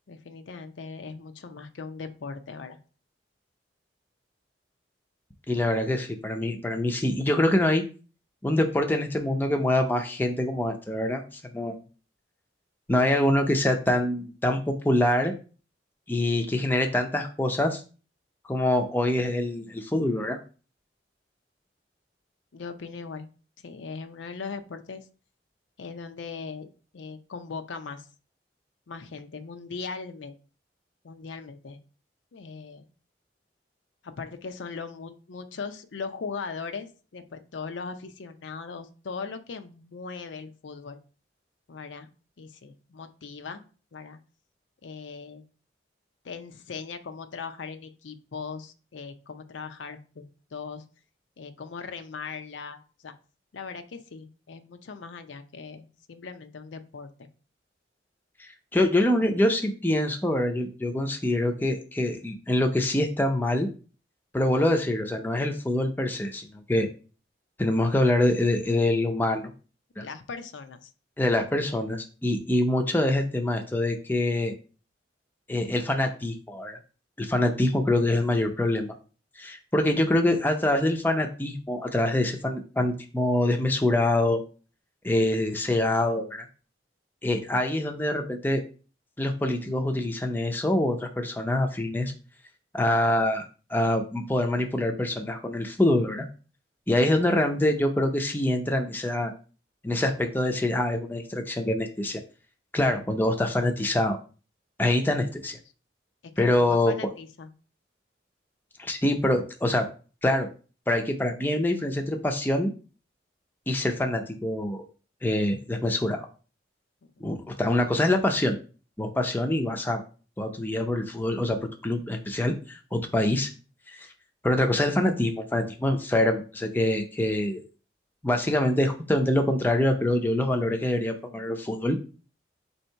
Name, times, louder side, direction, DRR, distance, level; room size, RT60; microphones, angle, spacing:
voice 1, 0.1-2.8 22.5-23.3 23.6-25.1 25.8-28.1 28.9-30.3 31.0-31.8 32.3-32.8 34.0-41.0 41.7-42.1 42.4-43.6 43.9-44.2 44.8-45.4 46.2-50.8 51.4-53.1 53.5-57.1 69.9-70.9 106.4-107.5, left 5 dB, 85° left, 7 dB, 0.5 m, -39 dB
voice 2, 5.5-7.8 8.4-11.8 12.9-15.3 16.1-17.8 18.4-20.4 58.4-63.7 64.3-66.9 67.6-69.5 70.0-70.1 71.2-74.5 75.5-76.8 77.2-78.9 79.4-84.4 85.0-86.5 87.2-88.6 89.2-92.1 92.7-93.4 93.7-96.3 96.9-99.3 99.8-102.2 102.7-104.2 104.8-105.6 106.4-106.9 108.8-109.9 110.2-110.5 110.9-112.7 113.7-114.8 115.2-116.3 117.2-118.6 119.0-120.0 120.4-123.5 123.9-124.1 124.4-127.6 128.2-132.1, left 1 dB, 10° left, 3 dB, 0.4 m, -25 dB
3.7 x 2.7 x 4.4 m, 0.36 s
head